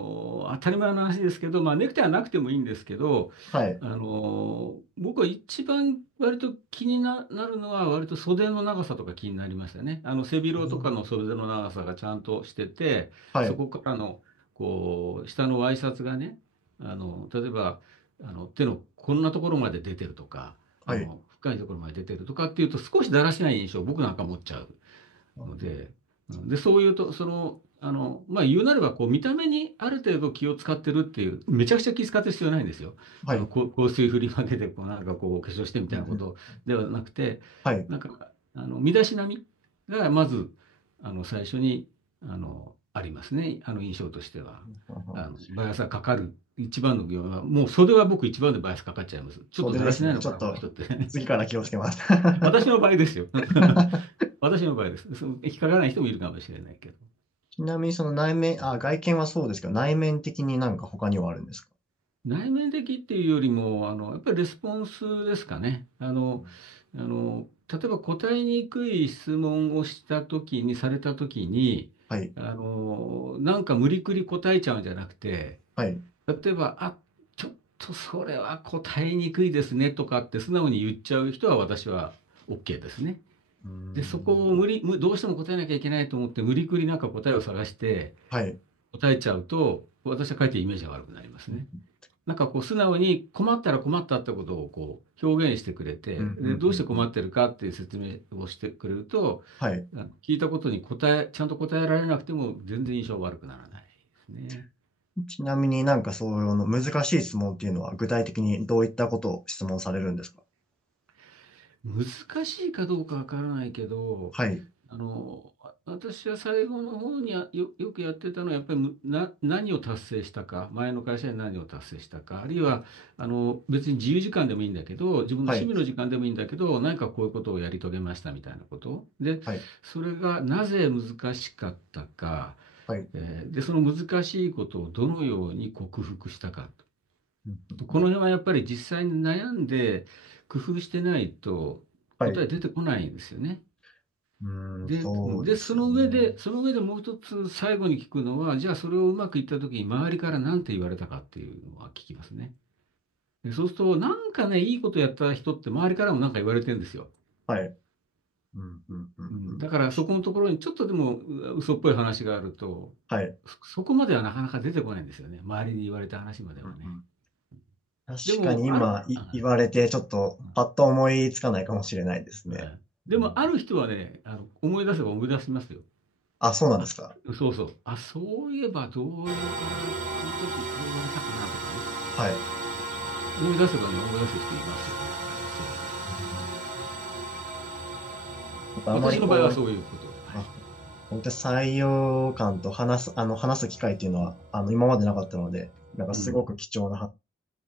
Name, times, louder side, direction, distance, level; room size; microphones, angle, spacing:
voice 1, 0.0-3.5 3.8-13.1 13.6-14.1 14.6-16.3 16.8-17.7 18.2-18.8 19.0-20.5 20.9-21.2 21.4-24.6 24.9-25.0 25.4-25.8 26.3-27.5 27.8-37.4 37.9-38.0 38.5-39.4 39.9-40.5 41.0-41.8 42.2-42.6 42.9-44.6 45.1-46.3 46.6-51.1 52.4-53.6 54.4-56.9 62.2-71.8 72.4-75.5 76.3-76.9 77.4-77.5 77.8-82.1 82.5-83.2 83.9-88.1 89.0-89.8 90.0-91.6 92.3-99.6 99.9-103.7 104.3-104.6 111.8-114.3 114.9-115.4 115.9-132.5 133.1-136.7 137.9-141.8 142.3-143.6 144.8-152.5 153.4-157.0 159.3-162.9 163.7-166.9 168.3-168.9 169.2-169.3 172.5-172.8 173.1-175.8 177.3-181.8 183.4-185.9 188.9-190.5 194.2-194.3 196.1-196.4, right 4 dB, 75° right, 0.6 m, -27 dB
voice 2, 35.9-36.2 37.6-37.9 44.6-45.2 49.6-50.6 51.1-52.5 53.6-54.0 57.6-61.6 72.1-72.3 75.8-76.0 83.6-84.3 88.3-88.6 91.5-91.8 96.2-97.0 99.6-99.9 104.5-104.6 105.2-110.3 114.3-114.7 125.5-125.7 129.5-129.6 132.9-133.1 137.5-137.8 142.2-142.4 144.4-145.4 145.9-146.2 157.5-157.7 158.5-159.6 163.1-163.3 166.6-167.0 168.1-172.7 173.2-173.3 176.4-177.1 182.1-182.4 184.8-184.9 186.0-186.5 188.9-189.6 190.3-190.5 191.1-195.7 195.9-197.1, equal, 5° left, 0.3 m, -27 dB
sound 1, 179.3-196.3, right 2 dB, 35° right, 0.7 m, -36 dB
3.9 x 2.8 x 3.2 m
head